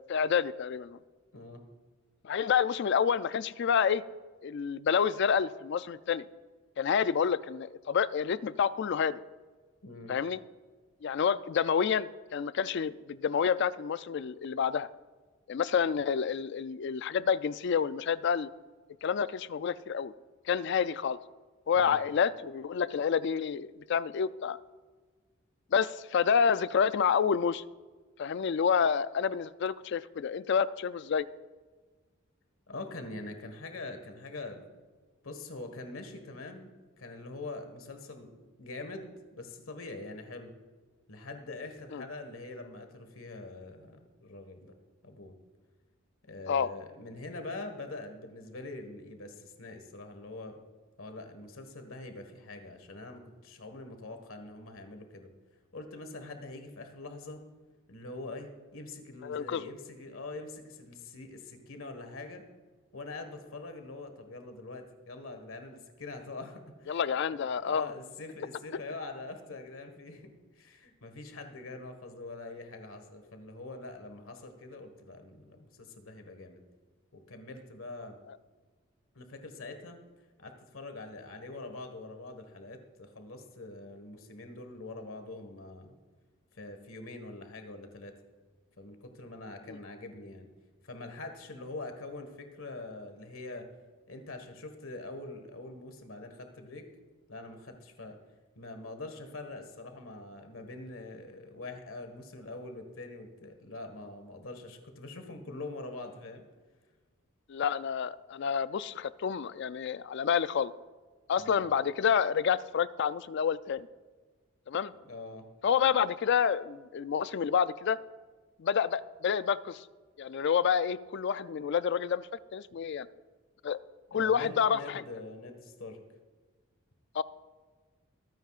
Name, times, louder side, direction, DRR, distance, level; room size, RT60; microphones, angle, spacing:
voice 1, 0.1-1.0 2.2-4.0 4.4-6.3 6.8-9.2 10.1-10.4 11.0-14.9 15.5-18.5 19.0-20.1 20.5-21.2 21.7-24.6 25.7-27.6 28.2-31.2 41.9-42.0 46.5-46.7 59.2-59.7 66.9-67.9 89.7-89.8 107.5-110.7 111.3-113.9 114.7-114.9 115.6-118.0 118.6-119.8 120.2-123.1 123.6-123.8 124.1-125.0 127.1-127.2, left 7 dB, 55° left, 16 dB, 0.3 m, -28 dB
voice 2, 1.3-1.6 9.8-10.1 21.7-21.9 32.7-34.7 35.2-40.5 41.1-44.7 45.0-45.3 46.2-50.6 51.0-55.3 55.7-57.4 57.9-62.4 62.9-67.0 67.3-76.6 77.1-78.2 79.1-80.0 80.4-85.9 86.5-88.1 88.8-90.5 90.8-93.6 94.1-96.8 97.3-98.2 98.5-106.4 111.3-111.7 115.0-115.5 124.1-126.0, left 2 dB, 75° left, 6 dB, 1.6 m, -44 dB
23.0 x 9.3 x 2.4 m, 1.4 s
head